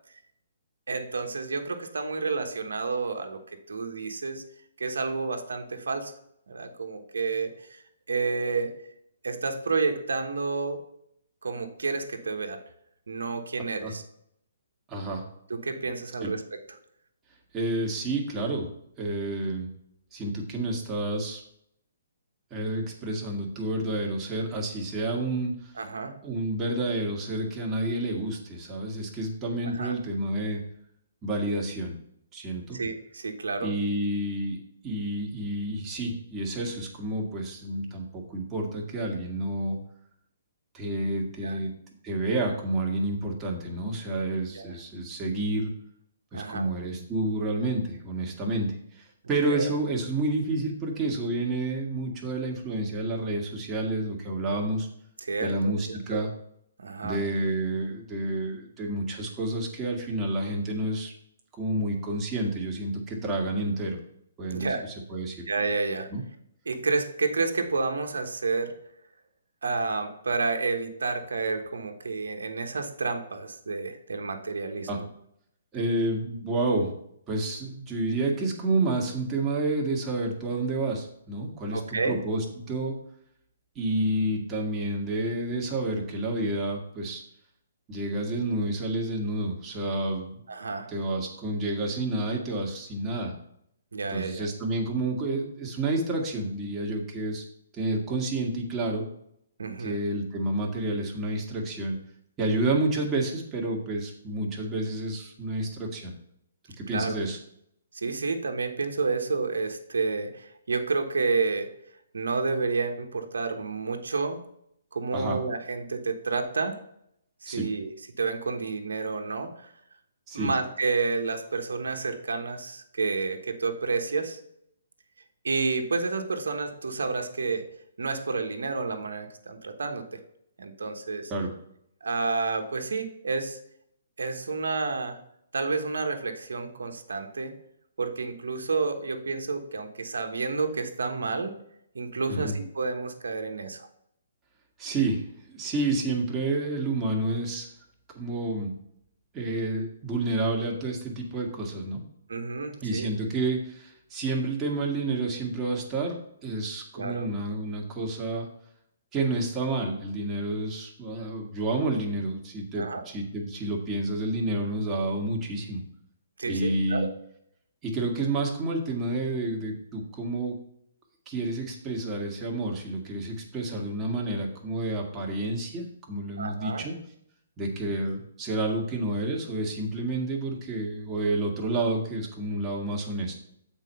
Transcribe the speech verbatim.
Entonces, yo creo que está muy relacionado a lo que tú dices, que es algo bastante falso, ¿verdad? Como que eh, estás proyectando como quieres que te vean, no quién Ajá, eres. ajá, ¿Tú qué piensas al sí. respecto? Eh, sí, claro. eh, siento que no estás eh, expresando tu verdadero ser, así sea un, Ajá, un verdadero ser que a nadie le guste, ¿sabes? Es que es también por el ajá. tema de validación, siento. Sí, sí, claro. Y, y, y sí, y es eso, es como pues tampoco importa que alguien no te, Ya, te, te vea como alguien importante, ¿no? O sea, es, ya. es, es seguir pues como Ajá, eres tú realmente, honestamente. Pero okey, eso, eso es muy difícil porque eso viene mucho de la influencia de las redes sociales, lo que hablábamos, de la cierto, cierto. música, Ajá, de, de, de muchas cosas que al final la gente no es como muy consciente. Yo siento que tragan entero, pueden decir, ya, se puede decir, ya, ya, ya. ¿no? ¿Y crees qué crees que podamos hacer, ah, para evitar caer como que en esas trampas de del materialismo? Ah, eh, wow, pues yo diría que es como más un tema de, de saber tú a dónde vas, ¿no? ¿Cuál es tu Okey, propósito? Y también de, de saber que la vida, pues, llegas desnudo y sales desnudo, o sea, te ajá, vas con, llegas sin nada y te vas sin nada. ya, ya, Entonces es ya. también como, que- es una distracción, diría yo, que es tener consciente y claro Ujú, que el tema material es una distracción que ayuda muchas veces, pero pues muchas veces es una distracción. ¿Tú qué piensas de claro. eso? Sí, sí, también pienso eso. Este, yo creo que no debería importar mucho cómo Ajá, la gente te trata, si sí, si te ven con dinero o no, más sí, que las personas cercanas que que tú aprecias. Y, pues, esas personas tú sabrás que no es por el dinero la manera que están tratándote. Entonces, claro, ah, pues sí, es es una tal vez una reflexión constante, porque incluso yo pienso que aunque sabiendo que está mal, incluso así ujú. podemos caer en eso. Sí, sí, siempre el humano es como eh, vulnerable a todo este tipo de cosas, ¿no? Ujú, Y sí, siento que siempre el tema del dinero siempre va a estar, es como claro. una, una cosa que no está mal. El dinero es, ah, yo amo el dinero, si, te, Ajá. si, te- si lo piensas, el dinero nos ha dado muchísimo. Sí, sí, claro. Y, y creo que es más como el tema de, de, de tú cómo quieres expresar ese amor, si lo quieres expresar de una manera como de apariencia, como lo hemos dicho, Ajá. de querer ser algo que no eres, o es simplemente porque, o del otro lado que es como un lado más honesto.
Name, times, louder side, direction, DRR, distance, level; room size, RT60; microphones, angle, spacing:
voice 1, 0.9-3.4 3.7-4.4 4.8-6.1 6.5-7.8 8.1-8.7 9.2-10.8 11.4-12.6 13.1-14.0 15.5-16.6 25.8-26.2 29.7-30.0 32.7-33.7 41.4-41.6 44.5-44.6 46.3-46.7 49.5-49.7 55.2-56.2 56.8-57.2 64.5-64.8 65.5-66.1 66.7-68.8 69.6-75.1 81.7-82.2 90.5-90.9 93.9-94.5 99.6-100.0 106.9-107.2 107.9-111.7 112.1-114.4 114.9-116.8 117.4-117.9 118.2-119.7 120.3-124.4 125.4-127.7 128.0-130.2 130.6-131.3 132.0-133.6 134.2-135.2 135.5-137.6 138.0-141.6 141.9-143.9 152.3-153.1 157.0-157.3 162.7-163.0 166.4-167.1 176.4-176.9, right 4 dB, 80° right, 5 dB, 1.2 m, -30 dB
voice 2, 14.9-15.2 16.2-16.3 17.5-18.7 19.0-19.7 20.1-21.4 22.5-25.7 26.2-30.6 31.2-32.0 32.3-32.8 33.6-34.6 34.8-39.8 40.7-41.7 42.0-45.7 46.3-54.9 55.4-56.3 57.0-61.1 61.5-64.0 64.4-64.8 65.1-65.4 66.1-66.2 74.9-75.0 75.7-76.9 77.3-82.9 83.8-87.2 87.9-90.4 90.9-93.3 94.1-97.4 97.7-99.1 99.8-102.0 102.4-106.1 106.8-107.4 115.1-115.4 117.5-117.7 120.3-120.5 131.3-131.5 142.3-142.5 144.8-145.2 145.5-147.7 148.1-148.7 149.3-152.0 152.8-158.5 159.1-165.8 166.5-167.1 167.8-170.6 171.3-177.0 177.6-183.3, right 2 dB, 20° right, -1 dB, 1.8 m, -29 dB
7.5 x 4.6 x 5.5 m, 0.73 s
hypercardioid pair, 145°, 0 cm